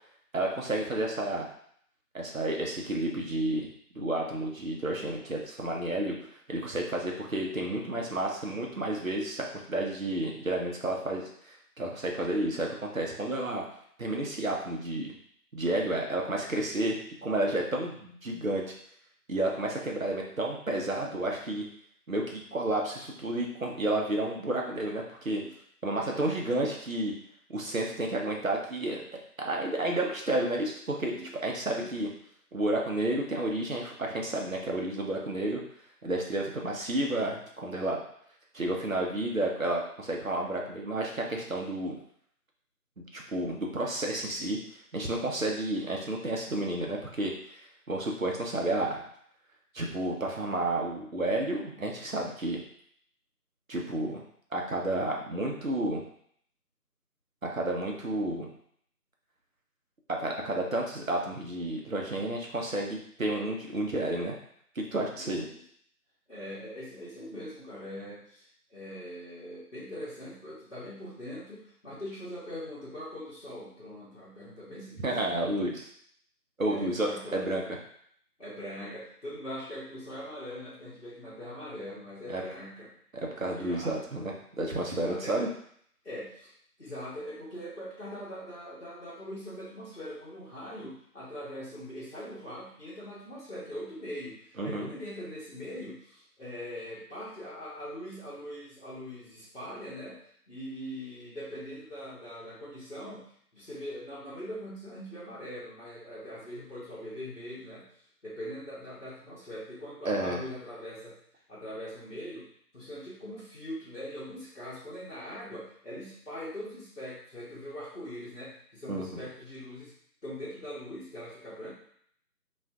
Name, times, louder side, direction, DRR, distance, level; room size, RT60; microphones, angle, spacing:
voice 1, 0.3-1.5 2.1-3.7 3.9-6.1 6.5-13.6 14.0-15.1 15.5-17.0 17.2-18.8 19.3-21.6 22.1-25.4 25.8-27.1 27.5-29.0 29.4-31.1 31.4-32.1 32.5-35.6 36.0-38.0 38.5-42.0 43.1-44.6 44.9-49.0 49.7-52.6 53.7-54.2 54.5-56.0 57.4-58.5 60.1-64.4 64.8-65.4 75.0-75.9 76.6-77.8 82.3-82.4 83.4-85.5 94.6-94.9 110.0-110.4 118.9-119.1, right 1 dB, 60° right, 0 dB, 0.7 m, -31 dB
voice 2, 25.9-26.2 31.0-31.3 31.7-32.0 65.1-65.6 66.3-75.4 76.7-77.5 78.4-82.9 83.6-84.0 84.9-85.4 86.0-86.5 86.8-100.2 100.5-107.9 108.2-111.2 111.5-119.9 120.2-121.7, equal, 50° left, -10 dB, 0.9 m, -42 dB
3.6 x 2.5 x 2.3 m, 0.65 s
figure-of-eight pair, 180°, 47 cm